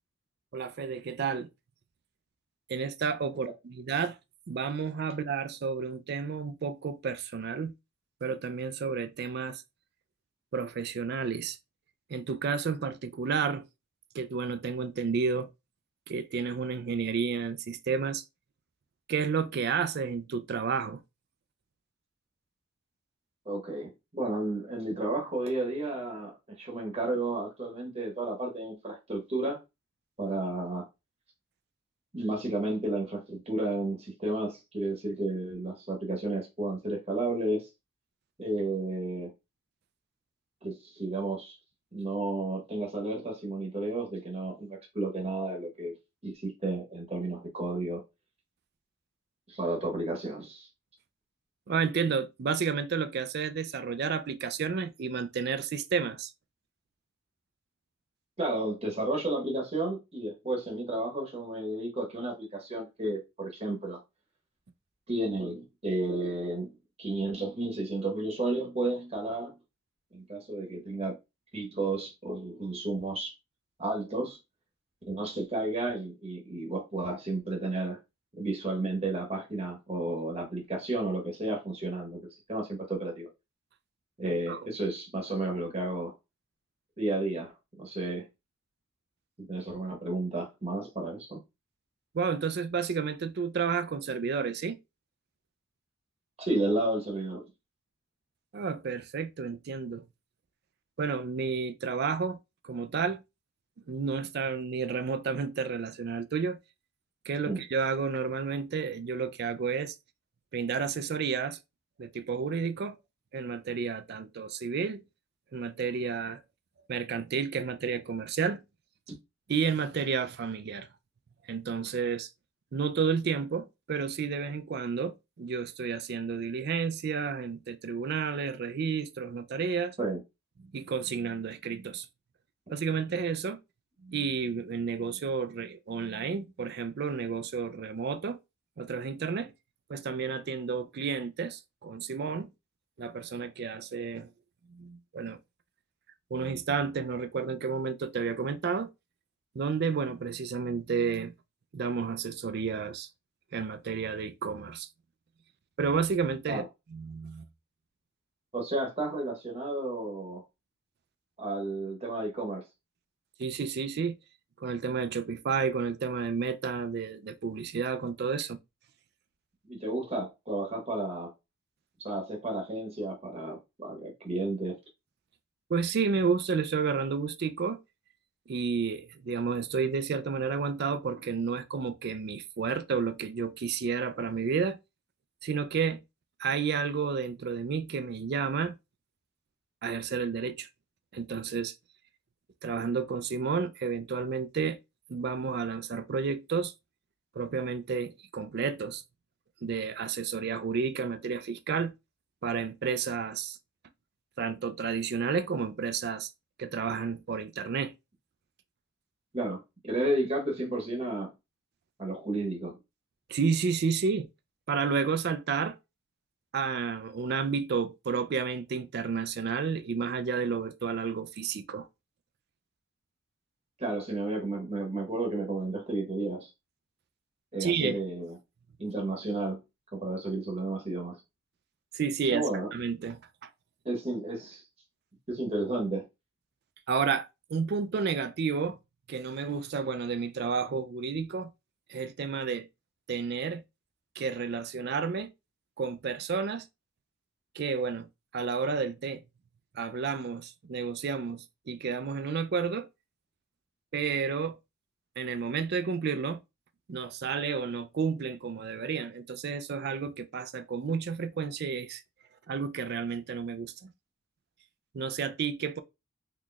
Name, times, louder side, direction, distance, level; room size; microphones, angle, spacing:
voice 1, 0.5-1.5 2.7-4.2 4.5-7.7 8.2-9.6 10.5-11.6 12.1-13.7 14.1-15.5 16.1-18.2 19.1-21.0 51.7-56.3 84.5-84.6 92.1-94.8 98.5-100.0 101.0-102.4 102.6-103.2 103.9-106.6 107.3-110.0 110.5-111.6 112.0-113.0 113.3-115.0 115.5-116.4 116.9-118.6 119.5-120.9 121.5-122.3 122.7-130.0 130.6-132.1 132.7-133.6 134.0-138.4 138.8-139.5 139.9-142.5 143.0-144.3 144.7-145.4 146.3-148.9 149.6-151.3 151.7-153.1 153.5-154.9 155.8-156.6 156.9-157.5 163.4-164.2 164.6-168.6 175.7-177.8 178.5-184.8 185.4-186.0 186.4-188.8 189.8-190.7 191.1-191.7 192.6-194.8 195.1-196.7 197.4-199.0 199.6-201.9 202.4-203.6 204.4-206.3 206.6-207.9 213.3-214.3 214.7-215.8 216.5-221.9 227.6-228.0 231.9-232.4 232.7-233.5 236.9-238.8 239.1-241.5 241.9-242.7 243.1-243.6 244.2-245.3 245.8-246.7 247.5-248.1 248.3-249.2 249.7-252.9 253.9-254.6 255.2-256.4 256.9-262.0 262.5-263.9 264.9-265.8, right 5 dB, 50° right, 0.3 m, -31 dB
voice 2, 23.4-29.6 30.2-30.9 32.1-37.7 38.4-39.3 40.6-41.6 41.9-45.9 46.2-48.0 49.5-50.7 58.4-64.0 65.1-66.7 67.0-69.5 70.1-71.2 71.5-73.3 73.8-74.4 75.1-78.0 78.4-83.3 84.2-86.1 87.0-88.3 89.4-91.4 96.4-97.5 107.5-107.6 130.0-130.2 156.5-156.6 158.5-160.4 161.4-162.6 169.6-171.3 172.0-174.7 209.3-211.3 212.0-212.7 223.8-226.5 227.5-228.4 228.8-229.6 229.9-231.2 232.3-232.7 233.8-234.6 235.3-236.0, right 2 dB, 30° right, 0.9 m, -32 dB
3.9 x 3.0 x 2.3 m
head